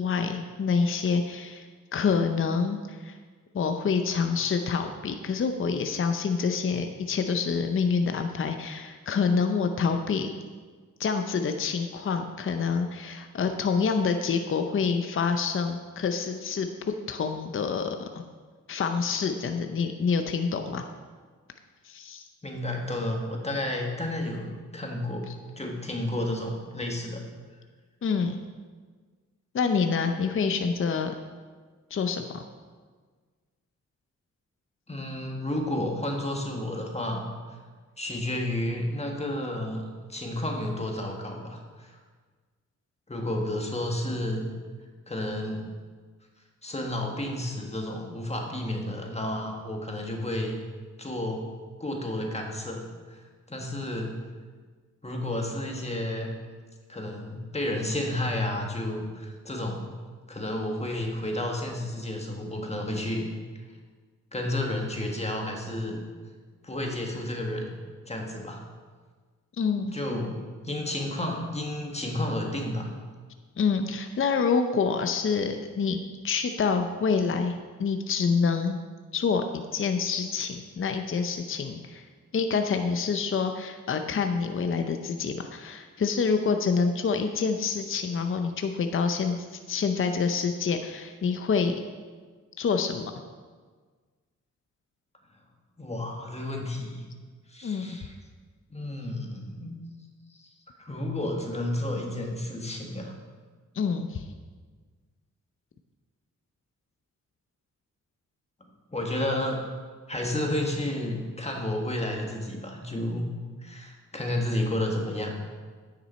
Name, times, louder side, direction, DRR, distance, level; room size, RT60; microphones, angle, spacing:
voice 1, 0.0-1.7 1.9-3.2 3.5-10.3 11.0-16.7 17.1-18.2 18.7-20.9 21.8-22.3 28.0-28.4 29.5-31.1 31.9-32.4 69.6-69.9 73.6-76.0 76.2-78.8 79.1-82.1 82.3-91.8 92.6-93.1 97.6-97.8 103.7-104.3, left 5 dB, 40° left, 6 dB, 0.6 m, -27 dB
voice 2, 22.4-25.3 25.6-27.2 34.9-37.2 38.0-41.9 43.1-44.5 45.1-45.7 46.6-50.6 51.0-51.5 51.8-53.2 53.5-54.1 55.0-56.3 56.9-59.8 60.3-63.3 64.3-66.1 66.6-67.8 68.1-68.6 69.9-72.9 95.8-97.0 97.5-98.1 98.7-99.8 100.3-100.5 100.8-103.1 108.9-109.6 110.1-113.3 113.6-115.3, left 1 dB, 20° left, 1 dB, 1.6 m, -31 dB
9.6 x 6.0 x 4.2 m, 1.5 s
cardioid pair, 70°, 31 cm